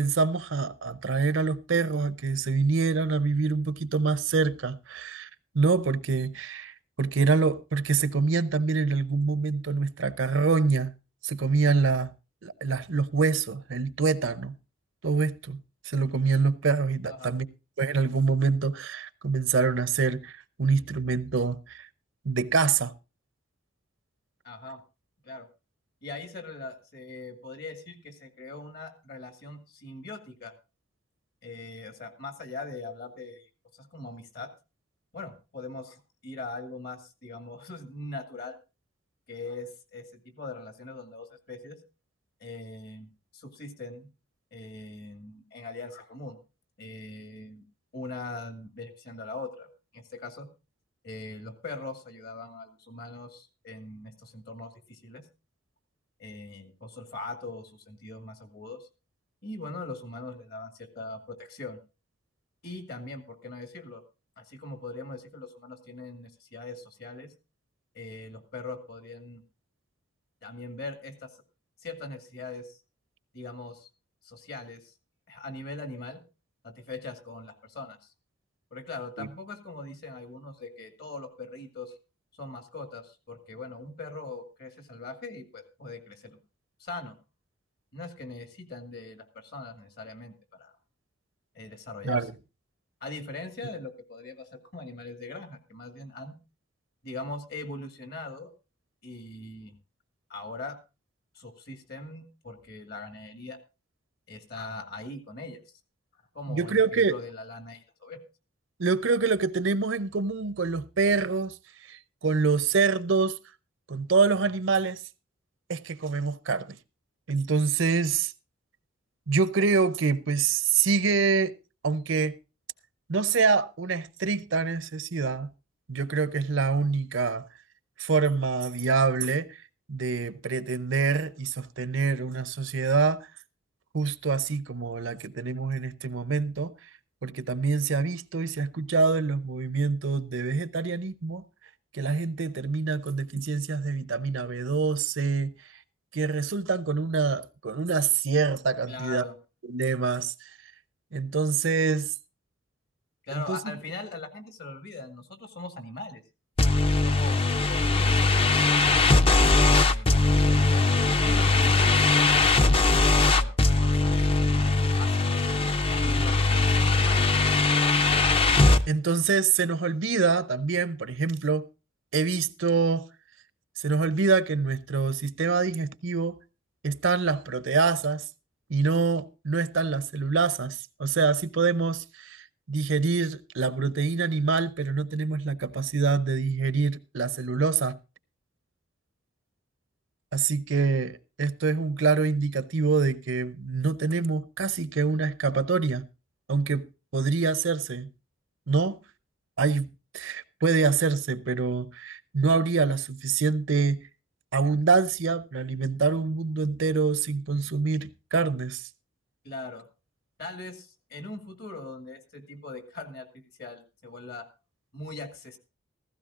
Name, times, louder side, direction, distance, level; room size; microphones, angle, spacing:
voice 1, 0.0-5.3 5.5-10.9 11.2-12.1 12.4-14.6 15.0-17.5 17.8-21.9 22.2-22.9 79.2-79.3 92.0-92.3 106.5-107.1 108.8-111.5 111.9-113.4 113.9-115.0 115.7-116.8 117.3-118.3 119.3-121.5 121.8-122.3 123.1-125.5 125.9-127.4 128.0-129.5 129.9-133.3 133.9-136.7 137.2-141.4 141.9-145.5 146.1-149.2 149.7-150.3 151.1-152.1 153.3-153.6 168.9-171.6 172.1-173.1 173.8-176.4 176.8-178.2 178.7-182.4 182.7-188.0 190.3-196.1 196.5-196.9 197.1-198.1 198.7-199.0 199.6-199.9 200.1-204.1 204.5-208.9, right 4 dB, 80° right, 0.7 m, -25 dB
voice 2, 24.4-24.8 25.2-25.5 26.0-30.5 31.4-33.4 33.7-34.5 35.1-38.6 39.3-41.8 42.4-44.1 44.5-46.4 46.8-47.6 47.9-50.5 51.0-55.2 56.2-58.9 59.4-61.8 62.6-64.0 64.4-67.3 67.9-69.4 70.4-71.3 71.8-72.8 73.3-73.9 74.2-74.9 75.3-76.2 76.6-78.0 78.7-81.9 82.4-86.4 86.8-87.2 87.9-90.7 91.5-92.3 93.0-96.3 97.0-98.5 99.0-99.7 100.3-100.8 101.4-103.6 104.3-105.6 106.3-108.2 148.9-149.4 153.2-156.2 157.0-159.1 159.6-160.9 161.2-162.8 163.3-165.6 165.9-167.4 209.4-209.9 210.4-213.3 213.6-214.5 214.9-215.6, left 3 dB, 55° left, 2.0 m, -41 dB
sound 1, 156.6-168.8, left 3 dB, 30° left, 0.5 m, -21 dB
15.5 x 15.0 x 2.5 m
head